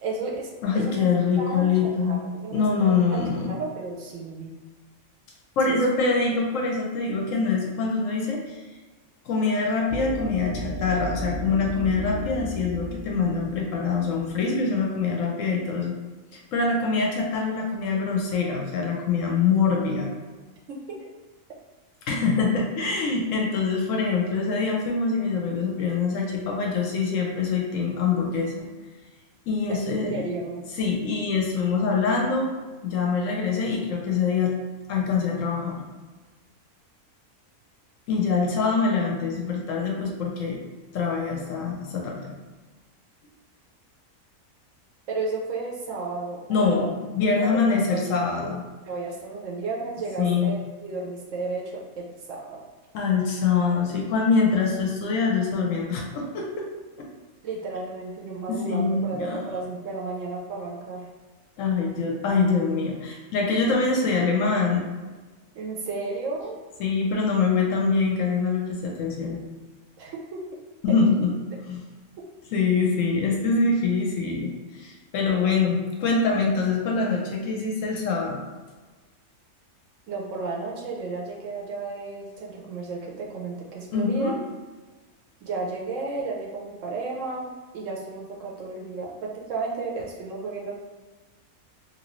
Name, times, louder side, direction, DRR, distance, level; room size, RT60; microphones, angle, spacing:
voice 1, 0.0-0.5 0.7-1.1 1.4-3.2 3.5-4.5 5.7-5.8 20.7-21.1 29.7-30.6 45.1-46.9 47.3-48.5 48.8-52.6 57.4-61.1 65.5-66.6 70.0-70.4 70.9-71.2 80.1-84.4 85.4-90.7, right 3 dB, 65° right, -2 dB, 0.9 m, -33 dB
voice 2, 0.6-2.2 2.5-3.5 5.6-8.6 9.3-15.9 16.3-20.1 22.1-28.7 29.5-30.3 30.8-32.5 32.8-34.5 34.9-35.8 38.1-40.6 40.9-42.4 46.5-46.9 47.1-48.6 50.2-50.5 52.9-56.7 57.0-57.1 58.5-59.6 61.6-64.8 66.8-69.4 70.8-71.3 71.7-71.8 72.5-78.4 83.9-84.4, left 4 dB, 70° left, -1 dB, 0.9 m, -24 dB
sound 1, 9.9-15.0, equal, 15° right, 0.7 m, -35 dB
2.9 x 2.6 x 3.0 m, 1.3 s
omnidirectional pair, 1.5 m